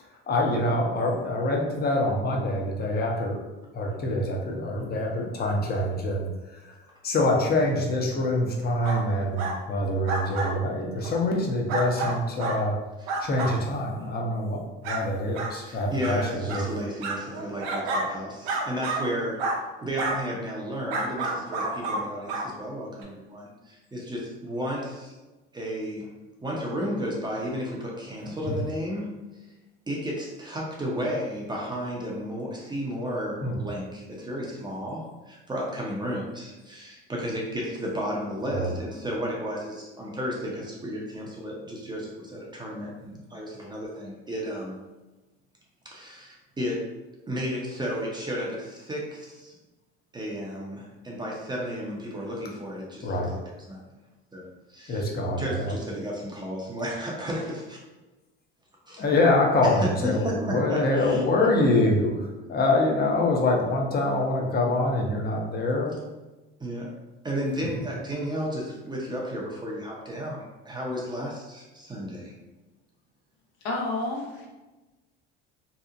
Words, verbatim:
I, you know, or I read into that on Monday, the day after, or two days after, or the day after the time change, and so I changed this room's time and other rooms anyway. For some reason, it doesn't uh, change the time. I don't know what, what it is. That yeah, it's just laziness. It's like that. And that's where the other thing I've now learned, and this is where people in the audience as well, welcome everyone, is just once a once a room goes by, even if you put cancel in the name, it gets tucked away behind a more see more mm-hmm. link that's very small for upcoming rooms, because it gets to the bottom of the list. And so what it was is on Thursday, because we had canceled it, just Joseph was at a tournament and I was at another thing, it um it made it so it showed up at six a.m. and by seven a.m. when people were looking for it, it just right. like it's not. So it's gone. Joseph just said he got some calls and like yeah, I called him and said, where the hell were you? Uh, you know, it was like one time I want to come on and you're not there. Yeah. And then Dan- uh, Danielle, just with you up here before you hop down, how was last Sunday? Oh,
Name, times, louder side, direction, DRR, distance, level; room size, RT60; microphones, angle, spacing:
voice 1, 0.3-6.7 7.0-12.7 13.2-16.7 33.4-33.6 38.5-38.7 53.0-53.3 54.9-55.8 59.0-65.9, left 2 dB, 35° left, 0 dB, 0.7 m, -25 dB
sound 1, 8.8-9.0 9.4-9.6 10.1-10.5 11.0-11.1 11.7-12.6 13.1-13.6 14.1-14.2 14.8-15.0 15.3-15.5 16.0-16.2 16.5-16.7 17.0-18.1 18.4-19.0 19.4-19.6 20.0-20.2 20.9-22.0 22.3-22.5 23.0-23.1, right 3 dB, 85° right, 0.6 m, -29 dB
voice 2, 15.6-19.4 19.8-25.2 25.5-26.1 26.4-29.1 29.3-29.4 29.9-44.8 45.8-46.8 47.3-49.6 50.1-53.4 53.7-53.8 54.3-54.4 54.7-57.8 58.9-59.0 59.8-59.9 60.2-61.2 66.6-66.9 67.2-72.3, equal, 15° right, -3 dB, 0.6 m, -33 dB
voice 3, 73.6-74.5, left 2 dB, 70° left, -2 dB, 0.8 m, -30 dB
2.8 x 2.1 x 2.4 m, 1.1 s
supercardioid pair, 85°, 30 cm